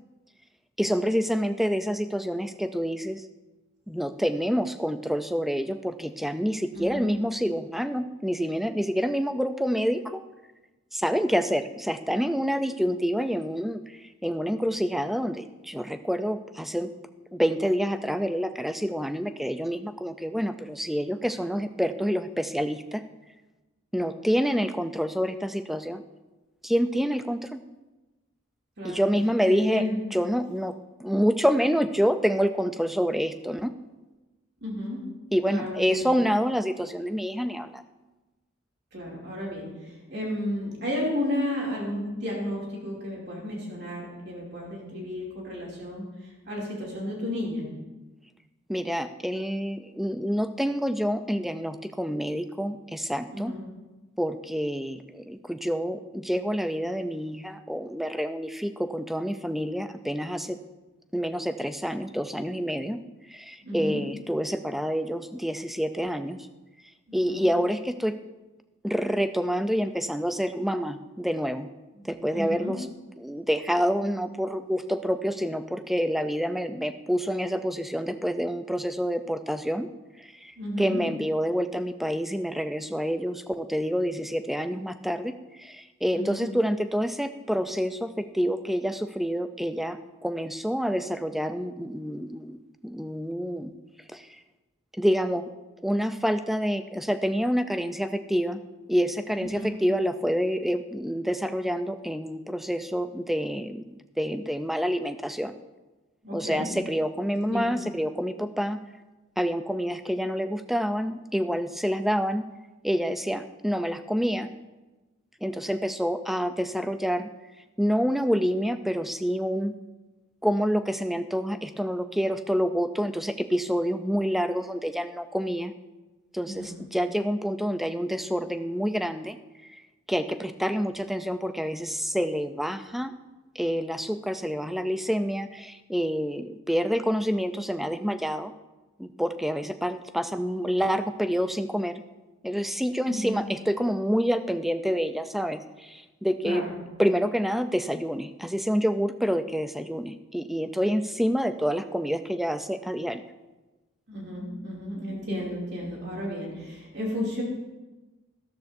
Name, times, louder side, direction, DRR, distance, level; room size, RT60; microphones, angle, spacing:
voice 1, 0.8-3.3 3.9-10.2 10.9-16.9 17.3-23.0 23.9-26.0 26.6-27.6 28.8-29.8 30.1-30.7 31.0-33.7 35.3-37.8 48.7-53.5 54.2-60.6 61.1-63.0 63.3-66.5 67.1-68.1 68.8-71.7 72.0-72.9 73.2-79.9 80.2-93.7 94.1-94.4 94.9-95.5 95.8-98.6 98.9-105.5 106.3-108.8 109.4-112.4 112.8-114.5 115.4-117.3 117.8-119.7 120.4-125.7 126.3-129.4 129.6-129.8 130.1-133.1 133.5-138.5 139.0-142.0 142.4-146.6 147.0-153.2, equal, ahead, 9 dB, 0.4 m, -27 dB
voice 2, 6.7-7.1 28.8-29.0 29.5-30.0 34.6-35.0 35.5-36.1 38.9-47.7 53.3-53.6 63.6-64.0 67.1-67.5 71.9-72.1 72.3-72.8 80.6-81.0 86.1-86.5 99.5-99.7 106.2-106.7 107.5-107.7 126.5-126.8 143.1-143.4 146.4-146.7 154.1-157.4, left 1 dB, 55° right, -3 dB, 2.6 m, -33 dB
13.0 x 13.0 x 2.6 m, 1.1 s
head